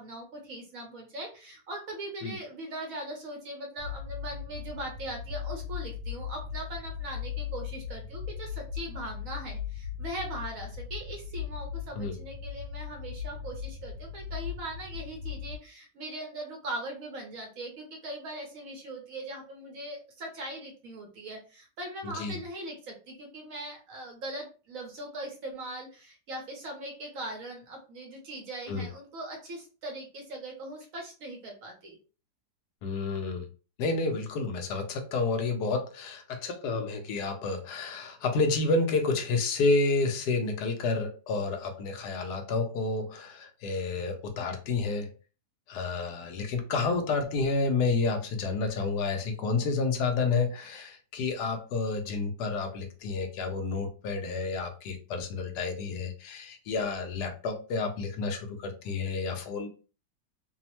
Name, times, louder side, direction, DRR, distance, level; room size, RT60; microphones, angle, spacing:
voice 1, 0.0-32.0, right 1 dB, 65° right, 2 dB, 1.0 m, -40 dB
sound 1, 3.8-15.6, left 8 dB, 80° right, 1.1 m, -38 dB
voice 2, 32.8-33.5 33.8-45.1 45.7-59.7, left 3 dB, 75° left, 5 dB, 1.1 m, -30 dB
3.0 x 2.0 x 2.8 m, 0.35 s
omnidirectional pair, 1.8 m